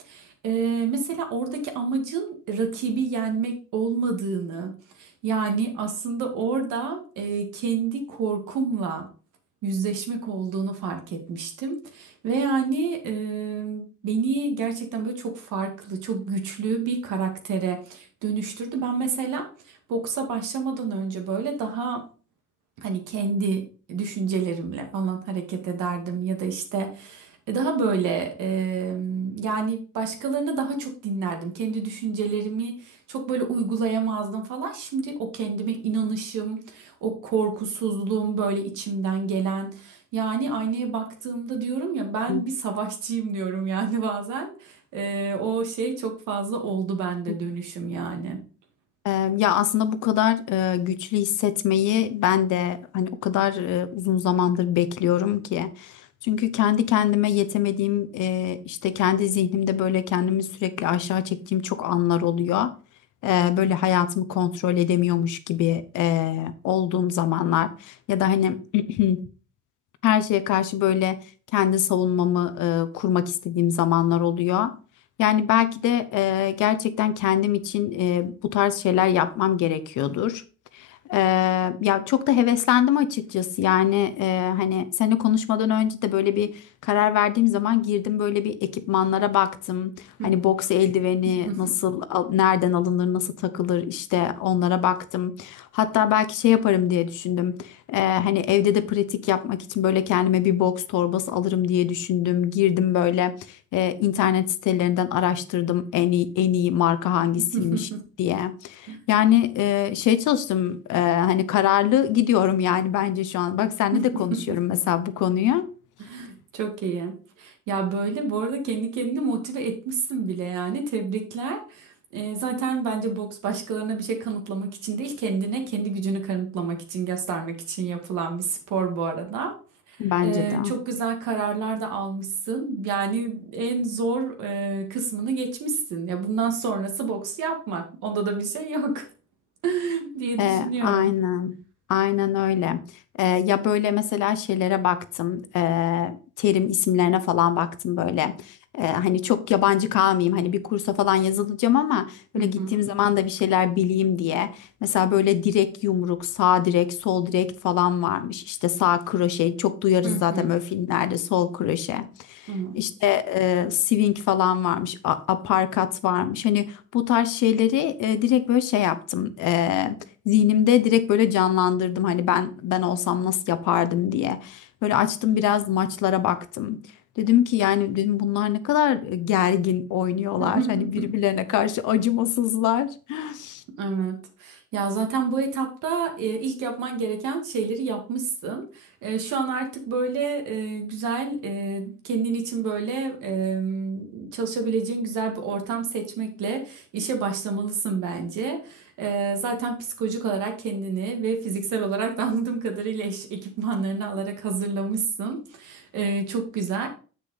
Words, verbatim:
Eee, mesela oradaki amacın rakibi yenmek olmadığını, yani aslında orada eee, kendi korkumla yüzleşmek olduğunu fark etmiştim. Ve yani eee, beni gerçekten böyle çok farklı, çok güçlü bir karaktere dönüştürdü. Ben mesela boksa başlamadan önce böyle daha hani kendi düşüncelerimle falan hareket ederdim ya da işte e, daha böyle e, yani başkalarını daha çok dinlerdim. Kendi düşüncelerimi çok böyle uygulayamazdım falan. Şimdi o kendime inanışım, o korkusuzluğum böyle içimden gelen, yani aynaya baktığımda diyorum ya ben bir savaşçıyım diyorum yani bazen. E, o şey çok fazla oldu bende, dönüşüm yani. Eee, ya aslında bu kadar eee, güçlü hissetmeyi ben de hani o kadar eee, uzun zamandır bekliyorum ki. Çünkü kendi kendime yetemediğim eee, işte kendi zihnimde böyle kendimi sürekli aşağı çektiğim çok anlar oluyor. Eee, böyle hayatımı kontrol edemiyormuş gibi eee, olduğum zamanlar ya da hani her şeye karşı böyle kendi savunmamı e, kurmak istediğim zamanlar oluyor. Yani belki de e, gerçekten kendim için e, bu tarz şeyler yapmam gerekiyordur. Ee, ya çok da heveslendim açıkçası. Yani e, hani seninle konuşmadan önce de böyle bir karar verdiğim zaman girdim böyle bir ekipmanlara baktım. Hani boks eldiveni nasıl al- nereden alınır, nasıl takılır işte onlara baktım. Hatta belki şey yaparım diye düşündüm. Ee, hani evde de pratik yapmak için böyle kendime bir boks torbası alırım diye düşündüm. Girdim böyle e, internet sitelerinden araştırdım en iyi en iyi marka hangisiymiş diye. Yani e, şey çalıştım e, hani kararlı gidiyorum yani bence şu an. Bak seninle de konuşuyorum mesela bu konuyu. Çok iyi. Ya böyle bu arada kendi kendini motive etmişsin bile, yani tebrikler. Ee, zaten bence boks başkalarına bir şey kanıtlamak için değil, kendine kendi gücünü kanıtlamak için, göstermek için yapılan bir spor bu arada. Bence de. Ee, çok güzel kararlar da almışsın. Yani en zor e, kısmını geçmişsin. Ya bundan sonrası boks yapmak. Onda da bir şey yok diye E, düşünüyorum. aynen. Aynen öyle. E, ya böyle mesela şeylere baktım. E, terim isimlerine falan baktım böyle. E, hani çok yabancı kalmayayım. Hani bir kursa falan yazılacağım ama Hı böyle hı. gittiğim zaman da bir şeyler bileyim diye. Mesela böyle direk yumruk, sağ direk, sol direk falan varmış. İşte sağ kroşe çok Hı duyarız zaten hı. böyle filmlerde sol kroşe. Hı hı. İşte e, swing falan varmış, a- uppercut varmış. Hani bu tarz şeyleri e, direkt böyle şey yaptım. E, zihnimde direkt böyle canlandırdım. Hani ben ben olsam nasıl yapardım diye. Böyle açtım biraz maçlara baktım. Dedim ki yani dedim bunlar ne kadar gergin oynuyorlar. Hani birbirlerine karşı acımasızlar. Evet. Ya zaten bu etapta e, ilk yapman gereken şeyleri yapmışsın. E, şu an artık böyle e, güzel, e, kendin için böyle e, çalışabileceğin güzel bir ortam seçmekle işe başlamalısın bence. E, zaten psikolojik olarak kendini ve fiziksel olarak da anladığım kadarıyla eş- ekipmanlarını alarak hazırlamışsın. E, çok güzel.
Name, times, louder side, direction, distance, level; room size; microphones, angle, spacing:
voice 1, 0.1-4.7 5.0-9.1 9.6-22.0 22.8-48.4 90.2-90.3 91.2-91.7 107.5-108.0 108.9-109.0 113.9-114.6 116.0-129.5 130.2-139.1 139.6-141.1 152.3-152.7 160.0-160.5 162.5-162.7 180.4-181.1 183.8-206.9, right 5 dB, 90° right, 2.0 m, -28 dB
voice 2, 49.0-55.9 56.2-62.7 63.2-69.2 70.0-71.2 71.5-74.7 75.2-80.4 80.8-86.5 86.8-89.9 90.2-103.3 103.7-107.9 108.2-108.7 109.1-115.6 130.0-130.7 140.4-141.5 141.9-142.8 143.2-148.3 148.7-154.5 154.8-162.1 162.7-170.0 170.2-176.8 177.2-183.6, left 11 dB, 85° left, 0.9 m, -23 dB
7.7 x 6.4 x 4.0 m
cardioid pair, 90°, 30 cm